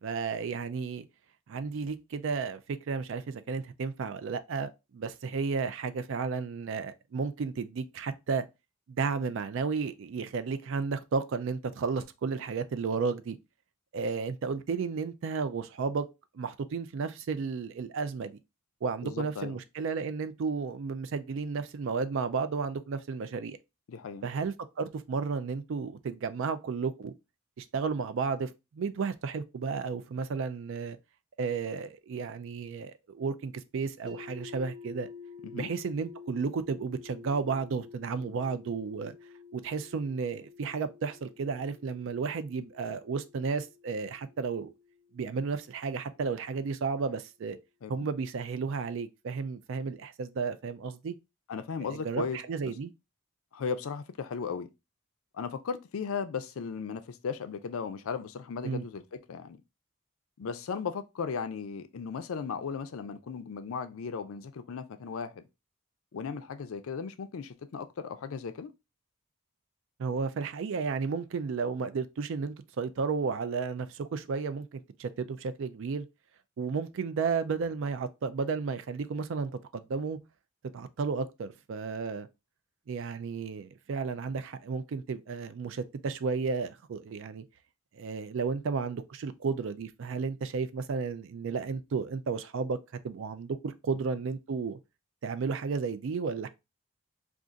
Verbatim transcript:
فيعني عندي ليك كده فكرة مش عارف إذا كانت هتنفع والّا لأ، بس هي حاجة فعلًا ممكن تدّيك حتى دعم معنوي يخلّيك عندك طاقة إن أنت تخلّص كل الحاجات اللي وراك دي. آآ أنت قُلت لي إن أنت وصحابك محطوطين في نفس ال الأزمة دي، وعندكم بالضبط نفس أيوه، المشكلة لإن أنتم م مسجّلين نفس المواد مع بعض وعندكم نفس المشاريع. دي حقيقة. فهل فكرتوا في مرّة إن أنتم تتجمّعوا كلّكم تشتغلوا مع بعض في بيت واحد صاحبكم بقى أو في مثلًا آآ يعني working space أو حاجة شبه كده، اهم. بحيث إن أنتم كلّكم تبقوا بتشجّعوا بعض وبتدعموا بعض و وتحسّوا إن في حاجة بتحصل كده عارف لمّا الواحد يبقى وسط ناس آآ حتى لو بيعملوا نفس الحاجة، حتى لو الحاجة دي صعبة بس أيوه. هم بيسهّلوها عليك، فاهم فاهم الإحساس ده، فاهم قصدي؟ أنا فاهم آآ قصدك جرّبت كويس، حاجة زي بس دي؟ هي بصراحة فكرة حلوة أوي. أنا فكّرت فيها بس ال ما نفّذتهاش قبل كده ومش عارف بصراحة مدى إمم. جدوى الفكرة يعني. بس أنا بافكّر يعني إنه مثلًا معقولة مثلًا لمّا نكون مجموعة كبيرة وبنذاكر كُلّنا في مكان واحد ونعمل حاجة زي كده، ده مش ممكن يشتِّتنا أكتر أو حاجة زي كده؟ هو في الحقيقة يعني ممكن لو ما قدرتوش إن أنتم تسيطروا على نفسكم شوية، ممكن تتشتتوا بشكل كبير، وممكن ده بدل ما يعط بدل ما يخلّيكم مثلًا تتقدموا، تتعطلوا أكتر، ف يعني فعلًا عندك حق ممكن تبقى مشتتة شوية خ يعني آآ، لو أنت ما عندكوش القدرة دي، فهل أنت شايف مثلًا إن لأ أنتم أنت وأصحابك هتبقوا عندكم القدرة إن أنتم تعملوا حاجة زي دي والّا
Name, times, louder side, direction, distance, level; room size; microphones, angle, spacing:
voice 1, 0.0-1.0 1.5-8.4 8.9-13.4 13.9-16.1 16.3-18.4 18.8-23.6 24.2-27.1 27.6-31.0 31.4-35.1 35.5-39.1 39.5-44.7 45.1-47.6 47.9-51.1 51.9-52.9 58.6-58.9 70.0-76.1 76.6-80.2 80.7-82.3 82.9-87.4 87.9-92.8 93.0-94.8 95.2-96.5, right 5 dB, 60° right, 0.3 m, -33 dB
voice 2, 19.0-19.6 23.9-24.2 35.4-35.7 47.8-48.1 51.5-52.7 53.5-54.7 55.3-59.0 59.3-59.6 60.4-65.4 66.1-68.7, left 5 dB, 70° left, 0.4 m, -36 dB
sound 1, 34.1-46.0, left 6 dB, 20° right, 0.7 m, -50 dB
2.4 x 2.4 x 3.8 m
head